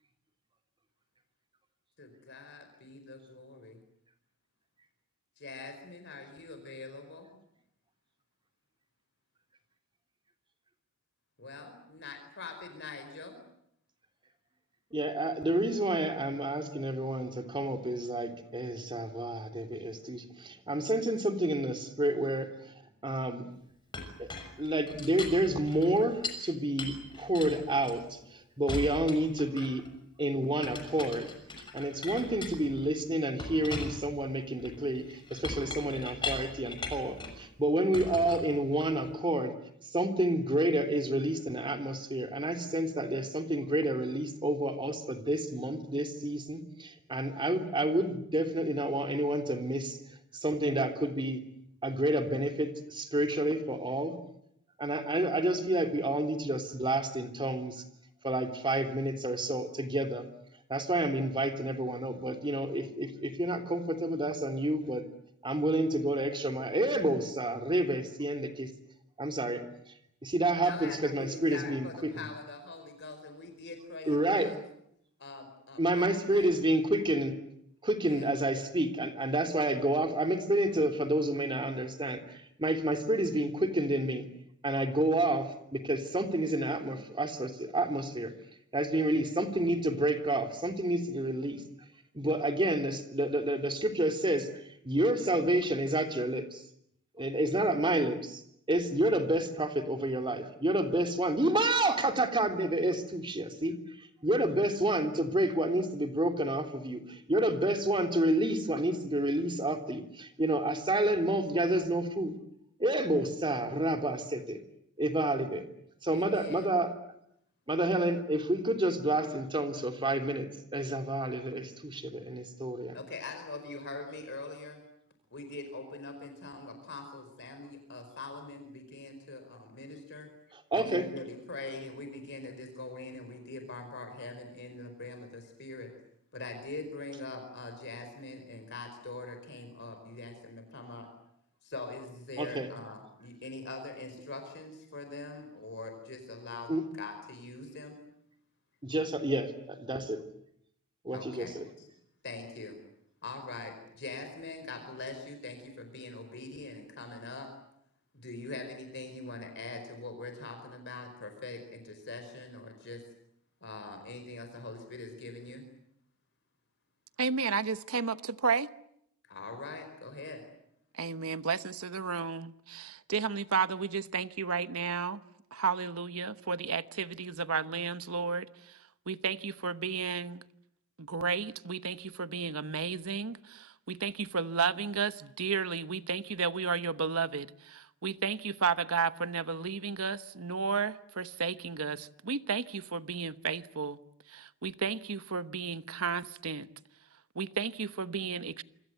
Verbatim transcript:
To God be the glory. Jasmine, are you available? Well, not Prophet Nigel. Yeah, uh, the reason why I'm asking everyone to come up is like, is uh, I'm sensing something in the spirit where, um, like there, there's more to be poured out, but we all need to be in one accord. And it's one thing to be listening and hearing someone making decree, especially someone in authority and power. But when we all in one accord, something greater is released in the atmosphere. And I sense that there's something greater released over us for this month, this season. And I would, I would definitely not want anyone to miss something that could be a greater benefit spiritually for all. And I, I just feel like we all need to just blast in tongues for like five minutes or so together. That's why I'm inviting everyone up. But you know, if if, if you're not comfortable, that's on you. But I'm willing to go the extra mile. I'm sorry. You see, that Y'all happens because my spirit is being quickened. Power of the Holy Ghost, and we did pray right. Uh, uh, my my spirit is being quickened quickened as I speak, and, and that's why I go off. I'm explaining to for those who may not understand. My my spirit is being quickened in me, and I go off because something is in the atmosphere atmosphere that's being released. Something needs to break off. Something needs to be released. But again, this, the, the the scripture says your salvation is at your lips. It's not at my lips. It's you're the best prophet over your life. You're the best one. See, you're the best one to break what needs to be broken off of you. You're the best one to release what needs to be released off to you. You know, a silent mouth gathers no food. So, Mother, Mother, Mother Helen, if we could just blast in tongues for five minutes. Okay, I don't know if you heard me earlier. We did open up in tongue. Apostle Samuel uh, Solomon began to uh, minister. Okay. We really prayed, and we began to just go in, and we did bombard heaven in the realm of the spirit. But I did bring up uh, Jasmine, and God's daughter came up. You asked them to come up. So is there okay. um, any other instructions for them, or just allow mm. God to use them? Just, yeah, that's it. What okay. you just said. Thank you. All right, Jasmine, God bless you. Thank you for being obedient and coming up. Do you have anything you want to add to what we're talking about, prophetic intercession, or just uh, anything else the Holy Spirit has given you? Amen. I just came up to pray. All right, go ahead. Amen. Blessings to the room. Dear Heavenly Father, we just thank you right now, hallelujah, for the activities of our limbs, Lord. We thank you for being great. We thank you for being amazing. We thank you for loving us dearly. We thank you that we are your beloved. We thank you, Father God, for never leaving us nor forsaking us. We thank you for being faithful. We thank you for being constant. We thank you for being extreme.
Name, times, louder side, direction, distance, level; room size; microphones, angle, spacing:
voice 1, 2.0-3.8 5.4-7.3 11.4-13.4 70.6-74.6 75.2-76.7 78.0-78.3 116.1-116.7 122.9-124.8 125.3-130.3 130.7-135.9 136.3-141.1 141.6-148.0 151.1-151.9 152.2-152.8 153.2-157.5 158.1-163.0 163.6-165.7 169.3-170.4, left 3 dB, 55° left, 4.9 m, -43 dB
voice 2, 14.9-22.7 23.0-23.4 24.2-24.3 24.6-29.8 30.2-31.3 31.7-39.5 39.9-50.0 50.3-51.4 51.8-54.1 54.8-57.8 58.2-60.2 60.7-65.0 65.4-68.7 69.2-69.6 70.2-72.1 74.1-74.5 75.8-77.4 77.8-84.3 84.6-85.5 85.7-88.3 88.7-91.6 92.1-94.5 94.8-96.6 97.2-98.4 98.7-103.7 104.2-112.3 112.8-114.6 115.0-115.6 116.0-116.9 117.7-122.9 130.7-131.0 142.4-142.7 146.7-146.8 148.8-150.2 151.0-151.6, right 1 dB, 25° right, 3.4 m, -29 dB
Chink clink, 23.9-26.5 26.8-28.3 28.7-29.9 30.6-32.9 33.4-37.4 37.9-39.1, left 3 dB, 20° left, 6.3 m, -40 dB
voice 3, 167.2-168.7 170.9-175.2 175.5-178.8 179.1-180.4 181.0-194.0 194.3-196.7 197.3-198.6, right 5 dB, 85° right, 1.1 m, -32 dB
28.0 x 25.0 x 8.0 m
head